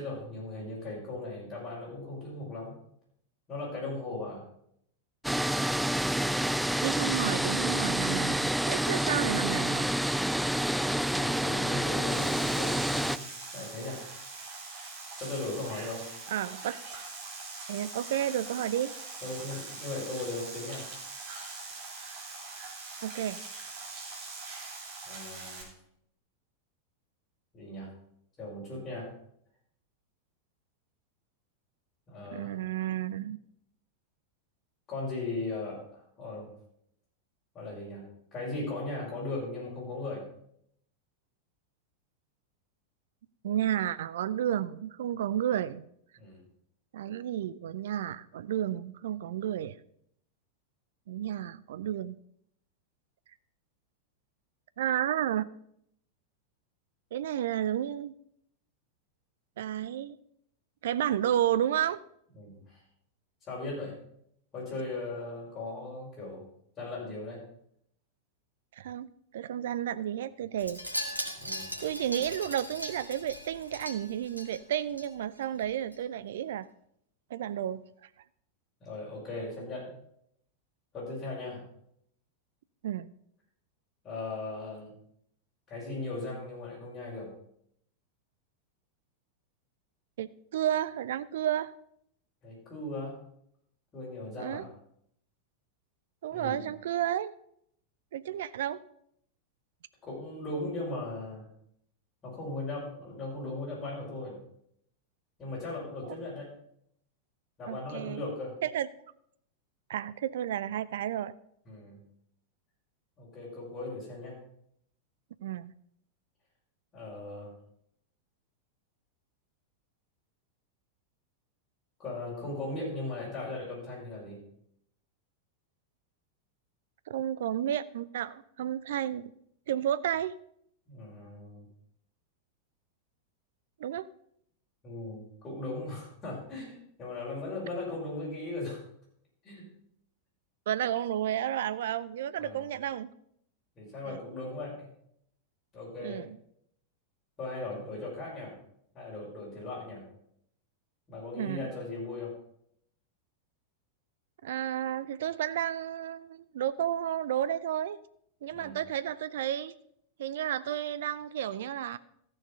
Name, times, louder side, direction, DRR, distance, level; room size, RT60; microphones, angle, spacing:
voice 1, 0.0-2.7 3.5-4.5 11.1-13.3 13.5-14.0 15.2-16.0 19.2-20.9 25.0-25.7 27.5-27.9 28.4-29.1 32.1-32.6 34.9-36.5 37.5-40.3 46.2-46.4 62.4-62.8 63.5-64.0 64.5-66.4 66.8-67.4 71.4-71.8 78.8-80.0 80.9-81.6 84.0-84.9 85.7-87.3 92.4-93.3 93.9-94.7 96.3-96.7 100.0-101.5 102.2-104.4 105.4-106.5 107.6-108.6 111.7-112.0 113.2-114.4 116.9-117.5 122.0-124.4 130.9-131.7 134.8-138.8 139.4-139.7 142.4-142.6 143.8-144.9 145.7-146.2 147.4-148.6 148.9-150.0 151.1-152.3 158.5-158.8, left 2 dB, 25° left, -5 dB, 5.7 m, -38 dB
sound 1, 5.2-13.2, equal, ahead, 0.4 m, -28 dB
voice 2, 6.8-9.9 16.3-16.8 17.7-18.9 23.0-23.4 32.3-33.4 43.4-45.9 46.9-49.8 51.1-52.2 54.8-55.5 57.1-58.1 59.6-60.2 60.8-62.0 68.8-69.1 69.3-70.8 71.8-76.7 77.3-77.8 82.8-83.1 90.2-91.7 94.4-94.6 96.2-97.3 98.1-98.8 106.0-106.2 107.7-108.2 108.6-108.9 109.9-111.3 115.4-115.7 127.1-129.3 129.7-130.4 133.8-134.1 140.7-143.1 144.0-144.2 146.0-146.4 151.3-151.7 154.4-158.0 158.4-159.7 160.2-162.0, right 11 dB, 60° right, 17 dB, 0.5 m, -32 dB
sound 2, 12.1-25.6, right 3 dB, 40° right, 3.5 m, -43 dB
Wind chime, 70.6-75.1 75.4-75.7 75.9-76.0, equal, 90° right, 1.4 m, -39 dB
14.0 x 6.5 x 5.5 m, 0.72 s
figure-of-eight pair, 90°, 0 cm